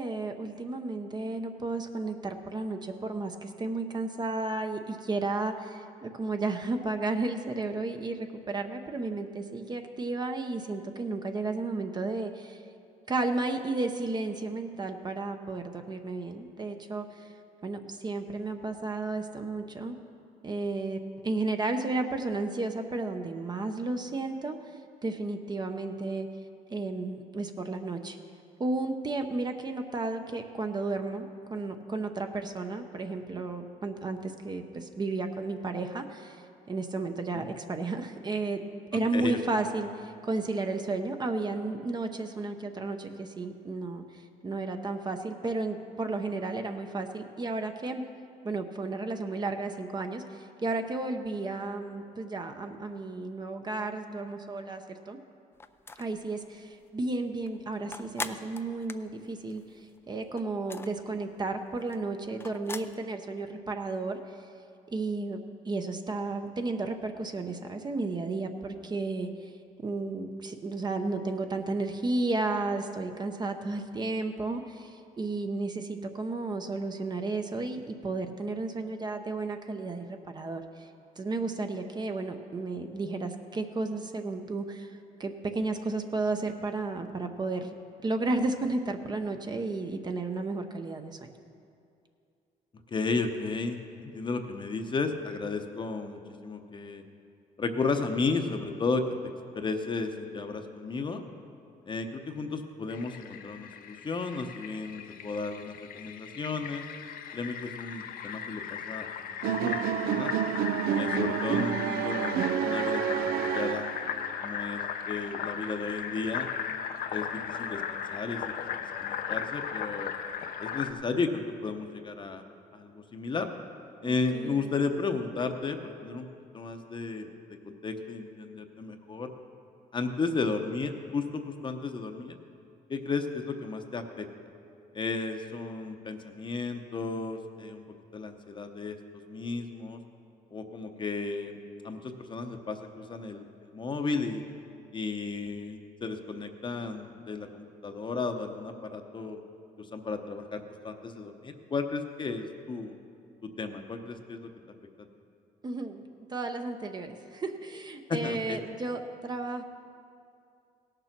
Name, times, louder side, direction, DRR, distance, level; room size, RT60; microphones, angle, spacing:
voice 1, 0.0-12.6 13.1-17.3 17.6-20.0 20.4-21.0 21.2-24.6 25.0-26.3 26.7-28.2 28.6-38.6 38.9-48.1 48.4-55.2 56.0-64.4 64.9-69.5 69.8-80.9 81.2-87.7 88.0-91.3 124.0-124.7 155.6-156.0 156.3-159.6, right 3 dB, 30° right, 6 dB, 0.7 m, -33 dB
voice 2, 38.9-39.4 92.9-97.0 97.6-99.0 99.5-101.2 101.9-106.8 107.3-110.3 110.9-114.0 114.4-116.5 117.1-120.1 120.6-122.4 122.7-123.5 124.0-126.3 126.5-129.3 129.9-132.4 132.9-134.3 134.9-137.8 138.1-139.0 139.3-140.0 140.5-141.6 141.8-144.4 144.9-149.4 149.8-152.9 153.4-154.5 155.0-155.1 158.1-158.6, left 4 dB, 30° left, 6 dB, 0.8 m, -34 dB
sound 1, 55.6-56.2 56.6-56.7 57.0-60.0 60.3-63.0, left 3 dB, 15° left, 0.4 m, -40 dB
Fill (with liquid), 102.9-120.9, left 8 dB, 75° left, 0.8 m, -37 dB
sound 2, 109.4-114.3, right 9 dB, 80° right, 0.4 m, -29 dB
17.0 x 6.8 x 5.9 m, 2.5 s
cardioid pair, 110°, 15 cm